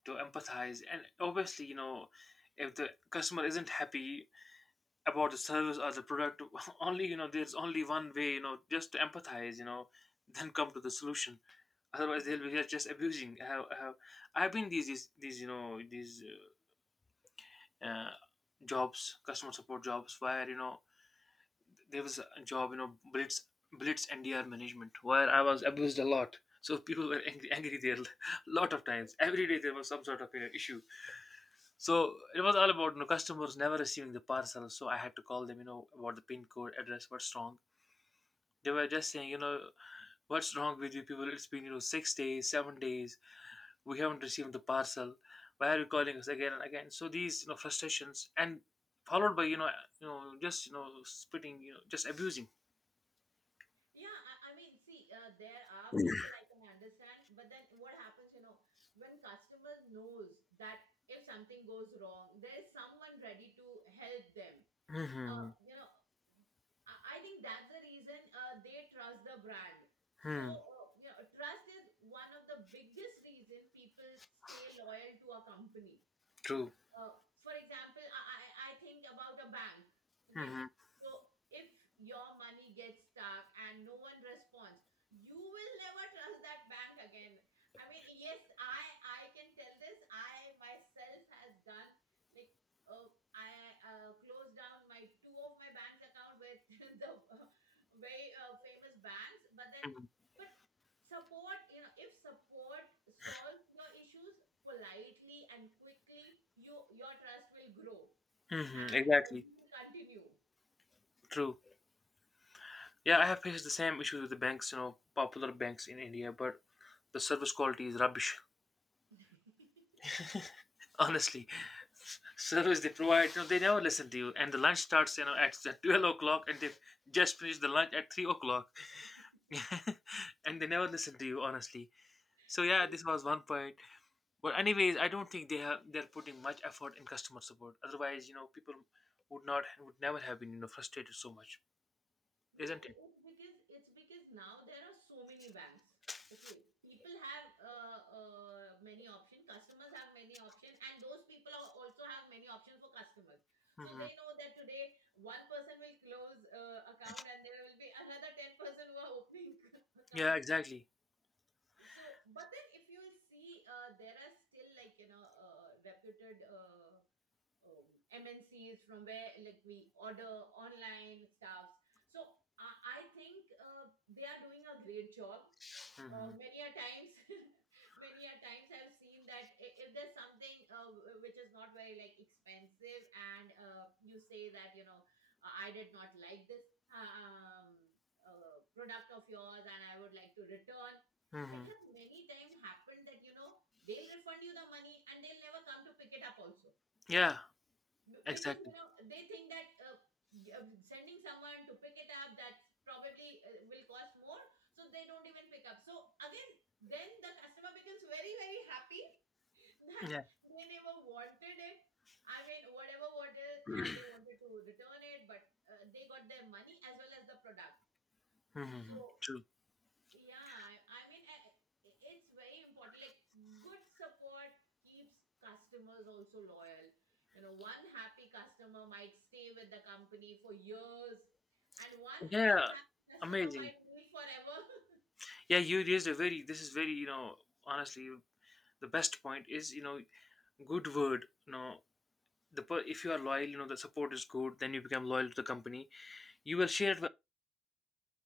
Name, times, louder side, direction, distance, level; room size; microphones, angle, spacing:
voice 1, 0.1-4.6 5.1-9.9 10.3-11.4 11.9-16.5 17.4-18.2 18.6-20.8 21.9-23.4 23.7-26.3 26.6-31.5 31.8-37.6 38.6-48.6 49.1-52.5 55.9-56.4 64.9-65.5 70.2-70.5 74.4-74.6 76.4-76.7 80.3-80.7 99.8-100.1 103.2-103.4 108.5-109.4 111.3-111.5 112.5-118.4 120.0-120.6 121.0-131.9 132.5-134.0 134.4-138.8 139.3-141.6 142.6-142.8 146.1-146.5 153.8-154.1 157.1-157.2 160.1-160.8 161.8-162.1 175.6-176.1 191.3-191.7 197.1-197.5 198.3-198.5 210.0-210.2 213.7-214.1 218.5-219.4 220.5-220.6 232.3-232.7 233.2-233.7 235.2-237.4 237.7-238.2 238.5-238.6 238.8-240.3 240.6-241.8 242.5-247.1, left 3 dB, 25° left, 0.5 m, -37 dB
voice 2, 12.1-12.5 53.9-64.6 65.2-66.0 66.3-66.4 66.9-69.9 70.2-74.2 74.5-76.0 76.9-79.9 80.3-80.6 81.0-84.8 85.1-92.0 92.3-92.5 92.9-99.9 100.4-100.6 101.0-108.1 108.7-110.4 119.1-120.0 132.4-133.0 142.5-146.0 146.3-153.4 153.6-160.3 161.8-167.0 167.6-175.5 176.1-187.9 188.2-191.0 191.5-196.7 198.1-200.1 200.3-209.2 209.5-211.9 212.2-217.8 218.8-219.2 220.1-221.6 221.8-227.0 227.3-231.3 231.8-235.0, right 3 dB, 85° right, 0.8 m, -52 dB
7.3 x 3.1 x 4.3 m
figure-of-eight pair, 50°, 0 cm